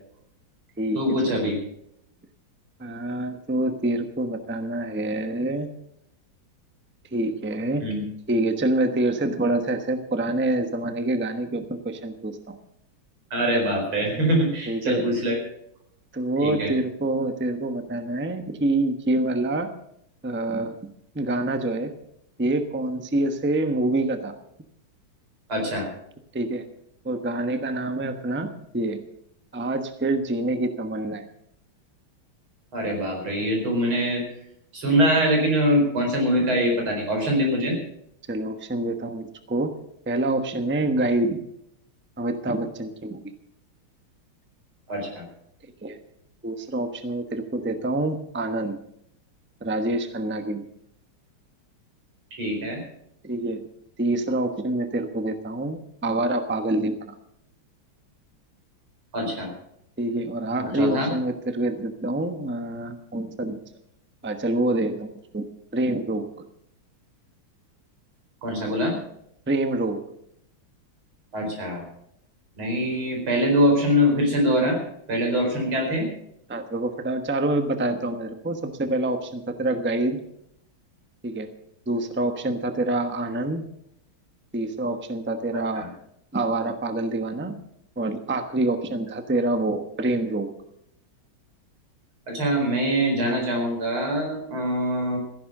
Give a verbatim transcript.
ठीक तू है पूछ अभी। ठीक। हाँ तो तेरे को बताना है। ठीक है हम्म। ठीक है, चल मैं तेरे से थोड़ा सा ऐसे पुराने जमाने के गाने के ऊपर क्वेश्चन पूछता हूँ। अरे बाप रे ठीक है। चल पूछ ले। तो ठीक है। तेरे को तेरे को बताना है कि ये वाला अ, गाना जो है ये कौन सी ऐसे मूवी का था। अच्छा। ठीक है। और गाने का नाम है अपना ये आज फिर जीने की तमन्ना है। अरे बाप रे, ये तो मैंने सुना है लेकिन अ, कौन से मूवी का है ये पता नहीं। ऑप्शन दे मुझे। चलो ऑप्शन देता हूँ इसको। पहला ऑप्शन है गाइड, अमिताभ बच्चन की मूवी। अच्छा। ठीक है। दूसरा ऑप्शन मैं तेरे को देता हूँ आनंद, राजेश खन्ना की movie। ठीक है। ठीक है। तीसरा ऑप्शन मैं तेरे को देता हूँ आवारा पागल दीवाना। अच्छा। ठीक है। और और आखिरी चौथा। ऑप्शन मैं तेरे को देता हूँ अ, कौन सा अ, चल वो देता हूँ उसको, प्रेम रोग। कौन सा बोला? प्रेम रोग। अच्छा। नहीं, पहले दो ऑप्शन फिर से दोहरा। पहले दो ऑप्शन क्या थे? हाँ तेरे को फटाफट चारों में बता देता हूँ मेरे को। सबसे पहला ऑप्शन था तेरा गाइड। ठीक है। दूसरा ऑप्शन था तेरा आनंद। तीसरा ऑप्शन था तेरा अच्छा। आवारा पागल दीवाना। और आखिरी ऑप्शन था तेरा वो प्रेम रोग। अच्छा, मैं जाना चाहूंगा।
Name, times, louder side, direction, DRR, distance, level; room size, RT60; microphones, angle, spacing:
voice 1, 0.9-1.6 7.8-8.0 13.3-15.4 16.4-16.7 25.5-25.9 32.7-34.2 34.7-37.8 44.9-45.2 52.3-52.8 59.1-59.5 60.7-61.1 68.4-68.9 71.3-71.8 72.6-74.8 75.1-76.1 85.5-85.9 92.3-95.2, equal, 90° right, 1 dB, 5.4 m, -23 dB
voice 2, 2.8-5.7 7.1-7.8 8.3-12.6 14.7-15.1 16.1-19.7 20.2-20.8 21.1-21.9 22.4-24.3 26.3-26.6 27.0-28.5 28.7-29.0 29.5-31.3 38.3-39.7 40.1-41.4 42.2-43.3 45.8-46.0 46.4-48.8 49.6-50.6 53.2-53.6 54.0-57.1 60.0-63.6 64.2-65.4 65.7-66.2 69.5-70.0 76.5-80.2 81.2-81.5 81.9-83.6 84.5-85.9 86.3-87.6 88.0-90.5, right 2 dB, 10° right, 7 dB, 0.7 m, -26 dB
14.5 x 11.0 x 6.6 m, 0.75 s
omnidirectional pair, 2.2 m